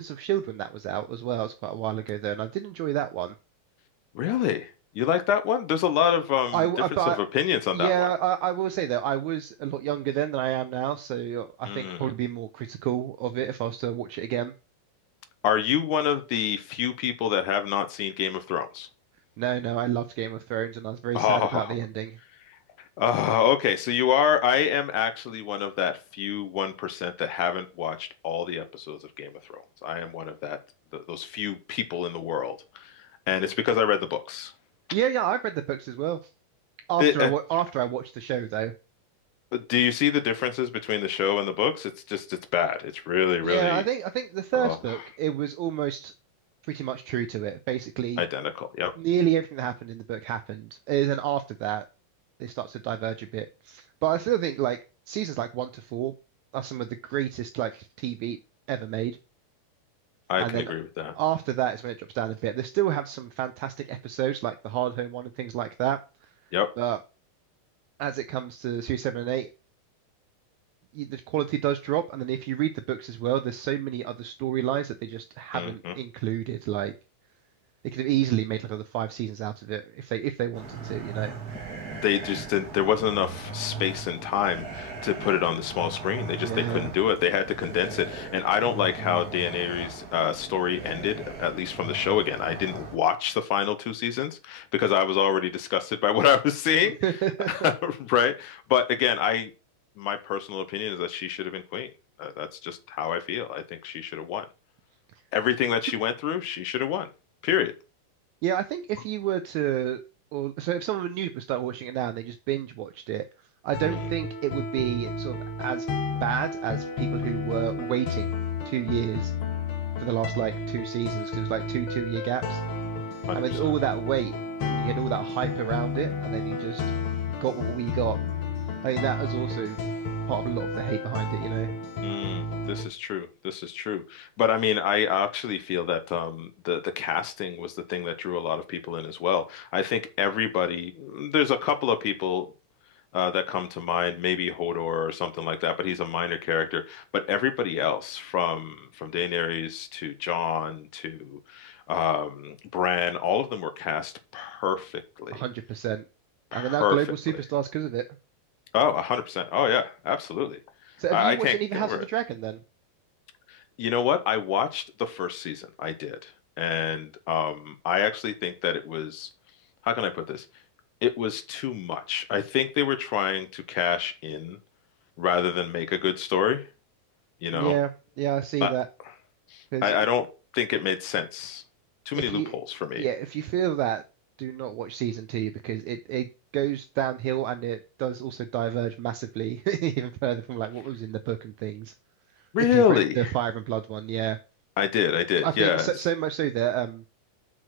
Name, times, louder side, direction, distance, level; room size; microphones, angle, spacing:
voice 1, 0.0-3.3 6.5-7.2 7.7-14.5 19.4-22.2 34.9-36.3 36.9-38.7 43.4-46.1 46.7-48.2 49.0-51.9 52.4-54.8 55.1-56.1 56.5-58.4 58.7-59.2 60.4-60.7 61.1-66.0 66.8-67.0 68.0-69.5 70.9-76.9 77.9-81.3 86.4-86.9 97.0-97.7 108.4-110.0 110.3-113.2 113.6-115.9 116.2-118.3 118.6-119.3 120.0-122.6 123.3-124.4 124.7-126.8 127.3-128.2 128.8-129.8 130.3-131.7 155.3-156.0 156.5-158.0 161.0-162.6 177.5-177.9 178.2-178.9 179.7-180.0 182.1-182.5 183.0-184.0 184.4-186.3 186.5-191.9 192.6-194.4 195.4-197.0, right 12 dB, 85° right, 1.6 m, -29 dB
voice 2, 4.2-6.7 7.1-8.1 11.7-12.1 15.4-18.9 21.2-21.7 23.0-30.6 30.9-34.5 37.0-37.3 39.5-43.8 44.5-44.8 48.2-48.9 60.3-61.1 66.5-66.7 75.5-75.9 81.9-97.0 97.5-99.5 100.0-101.9 102.2-104.5 105.3-107.1 107.4-107.7 113.8-114.0 123.3-123.7 132.0-142.5 143.1-155.4 156.5-157.0 158.7-160.6 161.1-162.0 163.5-166.3 166.6-169.3 169.8-170.5 171.0-174.6 175.2-176.6 177.4-177.7 178.6-178.7 179.5-180.3 180.5-181.6 182.1-183.1 192.5-193.3 194.8-195.9, left 9 dB, 75° left, 2.1 m, -27 dB
sound 1, 80.5-93.0, right 4 dB, 40° right, 1.5 m, -38 dB
sound 2, 113.7-132.8, left 3 dB, 55° left, 1.5 m, -31 dB
6.4 x 5.9 x 6.1 m
omnidirectional pair, 3.8 m